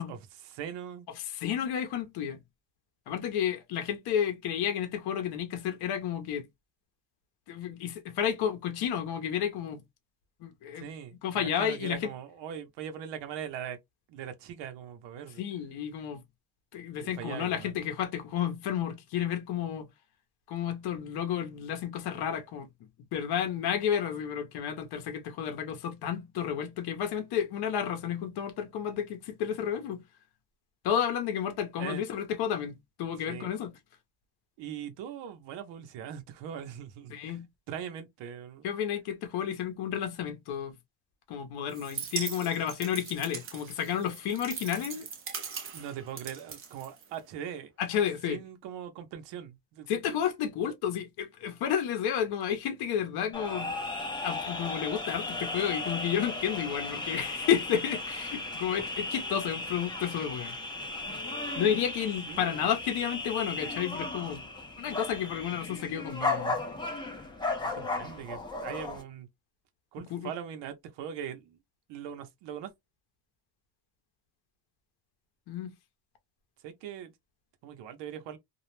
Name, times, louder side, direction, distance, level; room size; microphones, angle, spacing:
voice 1, 0.0-1.1 10.8-13.8 14.1-15.4 17.2-17.7 31.8-32.0 33.3-33.5 34.6-37.4 37.7-38.7 45.7-47.7 48.3-50.2 62.3-62.6 67.6-69.3 69.9-71.6 71.9-72.7 76.6-77.1 77.6-78.4, right 9 dB, 80° right, 0.8 m, -41 dB
voice 2, 1.2-2.4 3.1-6.4 7.5-9.8 10.4-10.9 11.2-12.1 15.4-16.2 16.7-19.9 20.5-22.7 23.1-30.0 30.8-33.7 37.1-37.5 38.6-40.7 41.3-45.1 47.8-48.4 49.9-53.7 54.2-60.5 61.6-64.4 64.8-66.6 70.1-70.3 75.5-75.7, left 9 dB, 60° left, 0.7 m, -31 dB
sound 1, 41.7-47.4, right 6 dB, 30° right, 0.7 m, -40 dB
sound 2, 53.3-69.0, left 2 dB, 10° left, 0.6 m, -35 dB
2.3 x 2.0 x 3.0 m
cardioid pair, 135°, 42 cm